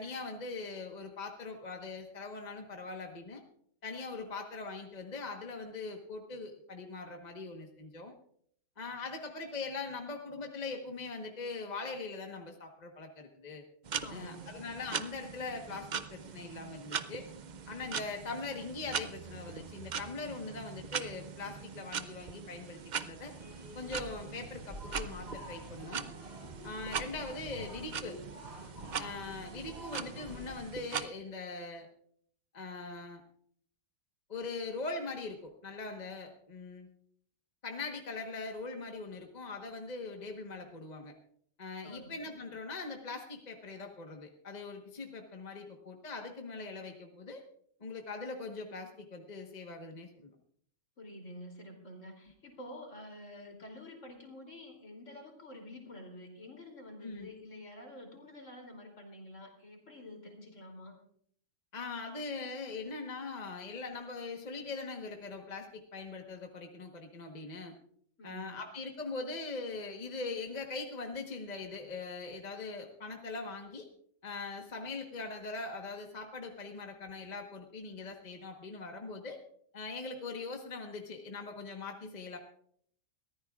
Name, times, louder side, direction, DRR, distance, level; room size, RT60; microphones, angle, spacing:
voice 1, 0.0-3.4 3.8-8.1 8.8-13.6 14.1-17.2 17.7-22.8 23.0-23.3 23.7-26.1 26.6-28.2 29.0-31.9 32.5-33.2 34.3-36.9 37.6-41.1 41.6-47.4 47.8-50.3 57.0-57.3 61.7-67.7 68.2-73.9 74.2-79.4 79.7-82.4, left 3 dB, 30° left, 3 dB, 1.3 m, -41 dB
sound 1, 13.8-31.1, right 7 dB, 50° right, 0.5 m, -41 dB
voice 2, 14.0-14.6 41.8-42.1 51.0-61.0 68.2-68.5, left 1 dB, 60° left, 2 dB, 3.4 m, -49 dB
sound 2, 23.4-30.6, equal, 25° right, 6.1 m, -48 dB
23.0 x 14.5 x 2.4 m, 0.65 s
omnidirectional pair, 1.4 m